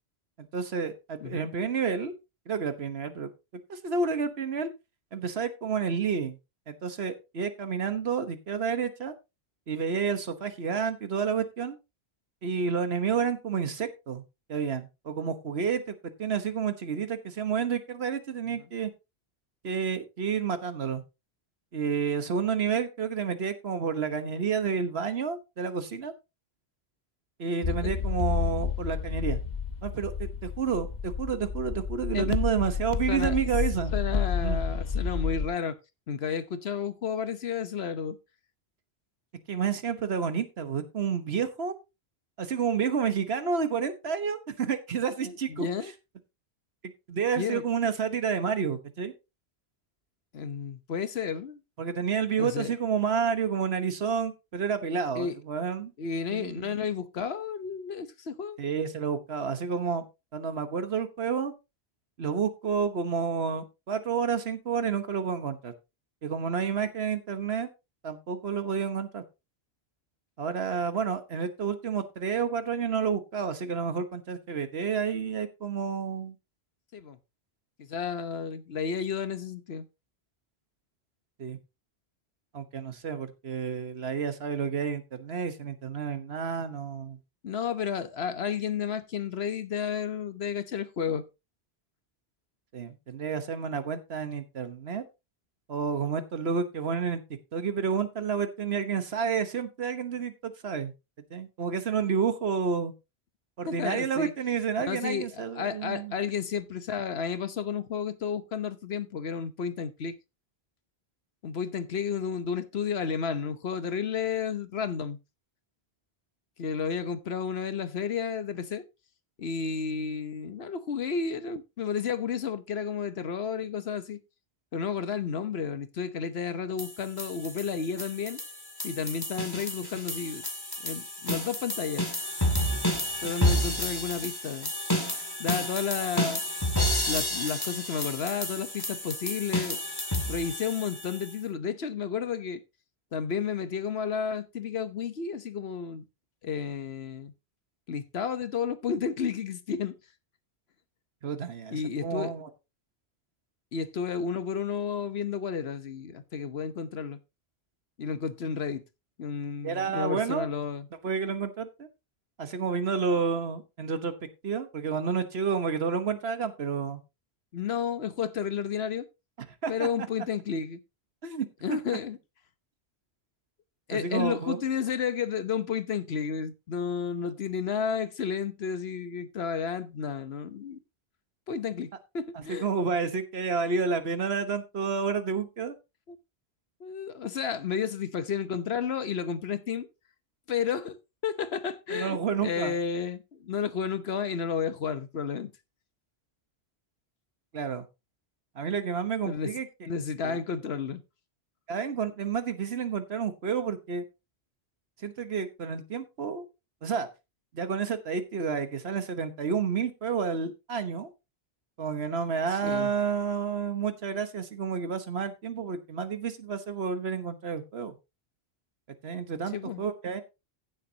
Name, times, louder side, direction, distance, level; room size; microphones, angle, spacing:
voice 1, 0.4-2.1 2.5-3.3 3.7-4.7 5.1-6.4 6.7-9.1 9.7-11.8 12.4-14.2 14.5-15.9 16.2-18.9 19.6-21.0 21.7-26.1 27.4-29.4 29.8-33.9 34.4-34.6 39.5-41.7 42.4-45.7 47.1-49.1 51.8-55.9 56.3-56.8 58.6-60.0 60.3-61.5 62.2-65.7 66.2-67.7 68.0-69.2 70.4-76.4 81.4-81.6 82.5-87.2 92.7-95.0 95.7-97.2 97.5-100.9 101.3-102.9 103.6-106.2 151.2-152.5 159.6-160.5 161.0-161.9 162.4-164.1 164.4-167.0 169.6-169.9 171.2-171.5 173.9-174.6 182.3-185.8 191.9-192.7 197.5-197.8 198.6-199.7 200.2-200.4 201.7-204.0 205.0-206.4 206.8-207.1 207.5-211.1 211.8-217.9 219.0-220.2, right 6 dB, 85° right, 1.4 m, -30 dB
sound 1, 27.6-35.5, left 6 dB, 50° left, 0.9 m, -30 dB
voice 2, 33.9-35.8 36.1-38.2 45.2-45.9 47.4-47.6 50.3-51.6 52.4-52.7 55.1-55.3 56.0-58.6 76.9-77.2 77.8-79.9 87.4-91.2 103.7-104.3 104.8-110.2 111.4-115.2 116.6-118.8 119.4-124.2 124.7-128.4 128.8-130.4 130.8-132.1 133.2-134.7 135.4-136.4 137.1-139.8 140.3-142.6 143.1-146.0 146.4-147.3 147.9-150.0 151.7-152.3 153.7-157.2 158.0-158.8 159.2-160.9 167.5-169.1 169.7-170.8 171.6-172.2 173.9-180.8 181.5-182.7 186.1-186.2 186.8-189.9 190.5-191.0 191.2-195.5 199.3-199.5 199.9-201.0 212.5-212.9 219.5-219.8, left 6 dB, 80° left, 1.2 m, -32 dB
sound 2, 126.8-141.3, equal, 20° left, 2.2 m, -31 dB
15.5 x 7.2 x 2.8 m
omnidirectional pair, 1.0 m